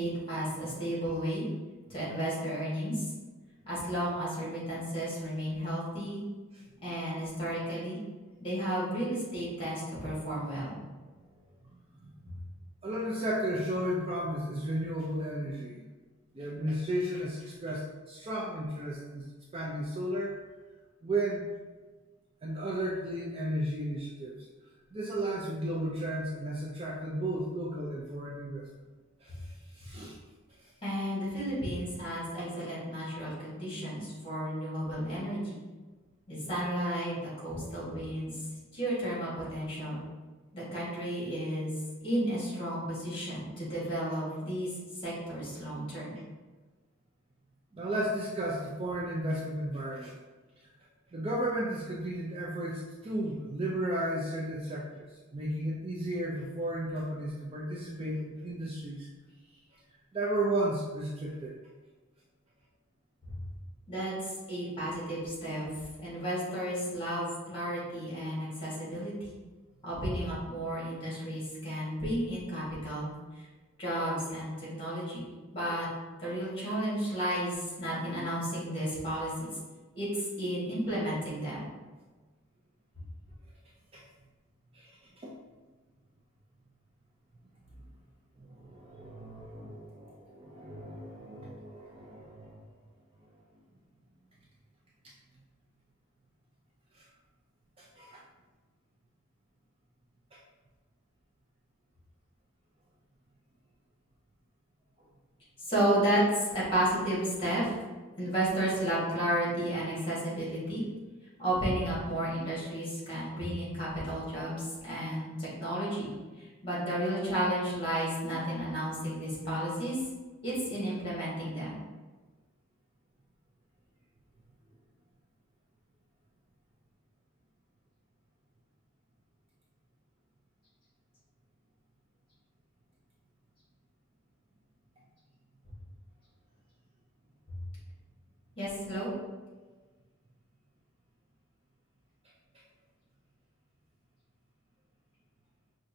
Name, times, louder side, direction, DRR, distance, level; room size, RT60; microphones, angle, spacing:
voice 1, 0.0-1.5 1.9-3.1 3.7-6.2 6.8-8.0 8.4-10.8 30.8-35.6 36.3-38.3 38.7-40.0 40.5-41.7 42.0-44.7 45.0-46.2 63.9-65.7 66.0-69.3 69.8-73.5 73.8-75.2 75.5-75.9 76.2-79.5 79.9-81.6 105.6-107.7 108.2-110.8 111.4-120.0 120.4-121.8 138.6-139.1, right 1 dB, 25° left, -7 dB, 1.5 m, -32 dB
voice 2, 12.8-15.8 16.3-19.2 19.5-20.4 21.0-21.5 22.4-24.5 24.9-28.7 29.2-30.2 47.7-50.2 51.1-59.1 60.1-61.6 83.9-84.0 84.7-84.9 85.2-85.3 88.4-92.7 96.9-97.0 97.8-98.2 100.3-100.4, right 1 dB, 25° right, -3 dB, 0.3 m, -34 dB
5.2 x 2.5 x 2.6 m, 1.3 s
head